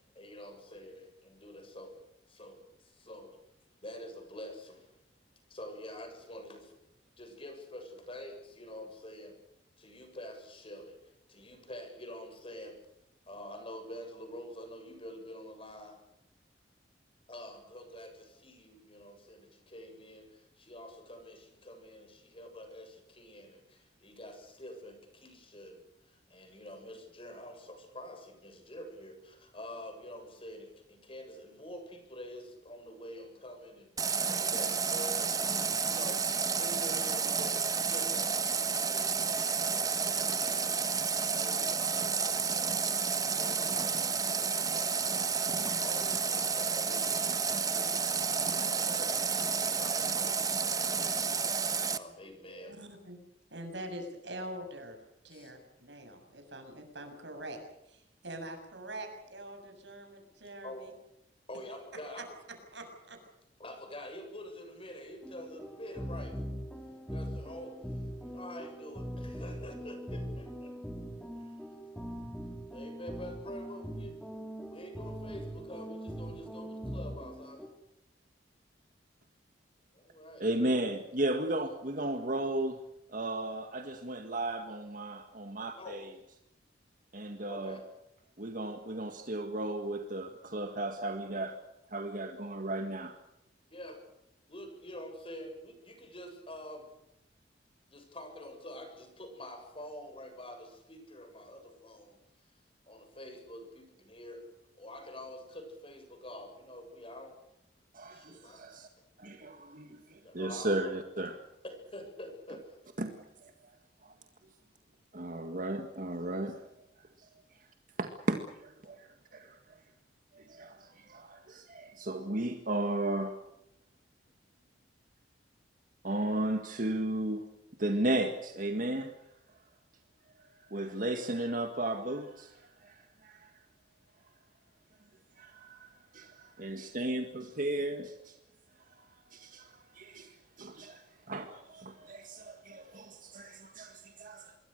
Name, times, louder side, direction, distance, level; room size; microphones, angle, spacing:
voice 1, 0.2-2.0 2.3-3.4 3.8-4.8 5.5-6.7 7.2-9.4 9.8-11.0 11.3-12.8 13.3-16.0 17.3-25.8 26.1-33.9 34.2-40.7 41.3-44.9 45.6-48.0 48.6-51.0 51.9-52.8 55.3-55.5 60.6-60.9 61.5-62.2 63.6-66.3 67.1-67.8 68.2-70.7 71.4-71.5 72.7-74.1 74.7-77.6 79.9-80.4 85.8-86.0 87.5-87.8 93.7-94.0 94.5-96.9 97.9-102.2 102.9-104.4 104.8-107.4 108.1-108.6 110.2-110.9 111.6-112.6, left 1 dB, 30° left, 7.4 m, -47 dB
Water tap faucet, 34.0-52.0, right 5 dB, 20° right, 1.3 m, -31 dB
voice 2, 52.7-53.2 53.5-55.0 55.2-57.6 57.9-60.9 62.2-62.3 62.7-63.2, right 1 dB, 75° right, 7.1 m, -44 dB
sound 1, 65.2-77.7, equal, ahead, 2.9 m, -41 dB
voice 3, 80.4-82.8 83.1-86.1 87.1-87.8 88.4-91.6 91.9-93.2 107.9-108.9 109.2-111.4 113.0-113.7 114.0-114.1 115.1-117.3 117.6-117.7 118.0-119.8 120.3-123.4 126.0-127.5 127.8-129.1 130.4-133.5 135.4-138.4 138.9-144.6, right 1 dB, 50° right, 1.9 m, -35 dB
26.0 x 23.0 x 6.7 m
head